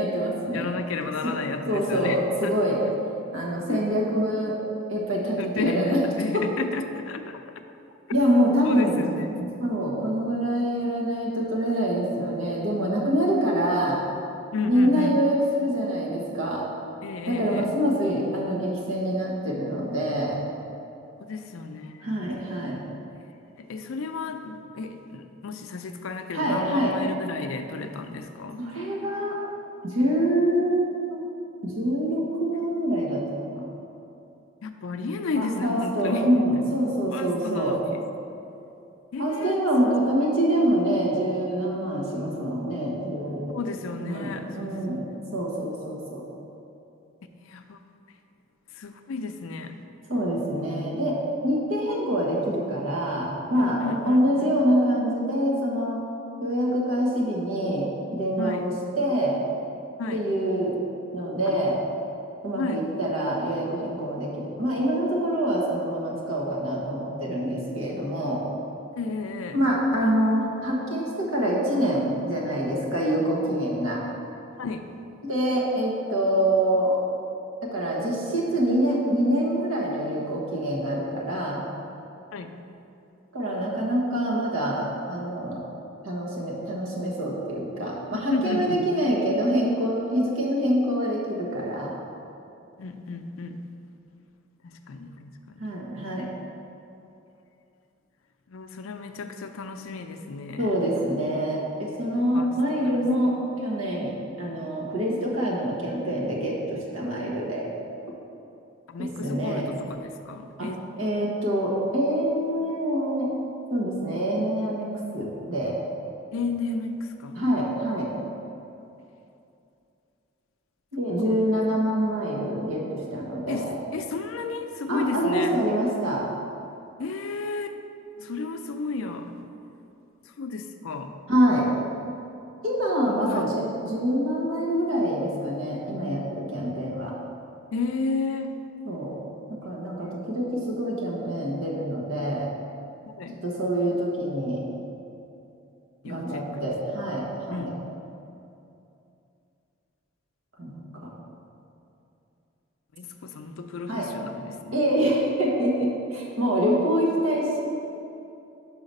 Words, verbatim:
やらなければならないやつですよね。そうそう、すごいあの戦略やっぱり立ててやらないと。いやもう多分そうですよね。そうこのぐらいやらないと取れないですよね。でもなくなるからうんうんみんな予うん。約するじゃないですか。ええだからますええええますあの激戦になってるので、そうですよはいね。はい。え、えそれは、え、もし差し支えなければはい何万マイルはい。ぐらいで取れたんですか？それはじゅう、じゅうろくまんぐらいだったかな。やっぱありえないあ、ですね、ファースト、本当に。うん、そうそうそうファーストなのに。そう。えファースト今もー、片道でもね、じゅう何万しますもんね。じゅう、そうですよね。ね、そうですよね。うん、そうそうそうそう。え、やば、すごいですね。そうですね。で、日程変更はできるから、うんまあ、うんうん同じような感じで、その予約開始日に電うん。はい。話をしてってはい。いうので、うまくいっはい。たら予約変更もできる。まあ、今のところはそのまま使おうかなと思ってるんですけれども、ええええまあ、あの、発見してからいちねんじゃないですか、有効期限が。はい。で、えっと、だから実質にねん、にねんぐらいの有効期限があるから、はい。だからなかなかまだ、あの、楽しめ、楽しめそうっていうか、まあ、うんうんう発見はできん。ないけど、変更、日付の変更はできるから、うんうんうん。確かに確かに。はいはい。うん、それはめちゃくちゃ楽しみですね。そうですね。で、そのファースマイトクラス。ルも去年、あの、クレジットカードのキャンペーンでゲットしたマイルででアメックスゴールすね。ドとかですか？あ、え、えっと、エーエヌエー、そうですね、エーエヌエー アメックスで、エーエヌエムエックス か。はい、はい。で、じゅうななまんマイルゲットしたのえ、すで、え、そんなにすごいあ、でありました、あすね。りました。えー、それはすごいや。そうですか。はい。今、まだじゅう、じゅうまんマイルぐらいですかね、今やってるキャンペーンは。えー、そう。だから、なんか時々すごいキャンペーン出るので、はい。ちょっとそういう時に頑要チェックで張って、すね。はい、うん。はい。なんか、エスコさん、本当プロフェッはい。ショナルですね。ええもう旅行行きたいし、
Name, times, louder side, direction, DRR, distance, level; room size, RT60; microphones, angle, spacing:
voice 1, 0.0-0.7 1.2-1.3 1.7-2.8 3.3-4.6 4.9-6.0 6.3-6.4 8.1-9.1 9.4-14.0 14.6-16.7 17.3-20.4 22.0-22.8 26.3-26.9 28.6-29.4 29.9-31.2 31.6-33.6 35.3-37.8 39.2-43.5 44.0-44.3 44.6-46.2 50.1-56.0 56.4-59.4 60.1-60.8 61.1-61.8 62.4-64.3 64.6-68.5 69.5-74.0 75.2-77.0 77.6-81.7 83.3-85.6 86.0-92.0 95.6-96.3 100.6-104.1 104.4-107.6 109.0-109.6 110.6-110.7 111.0-113.3 113.7-114.9 115.1-115.7 117.3-118.1 120.9-123.7 124.9-126.3 131.3-131.7 132.6-137.1 138.9-139.1 139.6-142.5 143.4-144.6 146.1-147.7 150.6-151.1 153.9-154.1 154.7-157.6, equal, 85° right, -3 dB, 1.3 m, -25 dB
voice 2, 0.5-2.5 3.7-3.8 5.4-7.6 8.6-9.3 14.5-15.2 17.0-17.7 21.2-22.0 23.6-28.6 34.6-36.5 37.1-38.0 39.1-40.3 43.5-45.0 47.4-47.8 48.7-49.8 53.5-54.5 58.4-58.6 60.0-60.2 61.5-61.6 62.5-62.8 69.0-69.6 70.0-70.1 74.6-74.9 82.3-82.6 88.3-88.9 92.8-93.6 94.6-95.7 98.5-100.7 102.3-102.5 102.8-103.0 108.9-110.8 116.3-117.4 121.2-121.3 123.5-125.6 127.0-127.8 128.2-129.3 130.4-131.1 133.1-133.5 137.7-138.5 143.1-143.4 146.0-146.7 147.5-147.7 152.9-154.8, left 4 dB, 85° left, 7 dB, 0.5 m, -33 dB
5.7 x 4.8 x 5.3 m, 2.7 s
head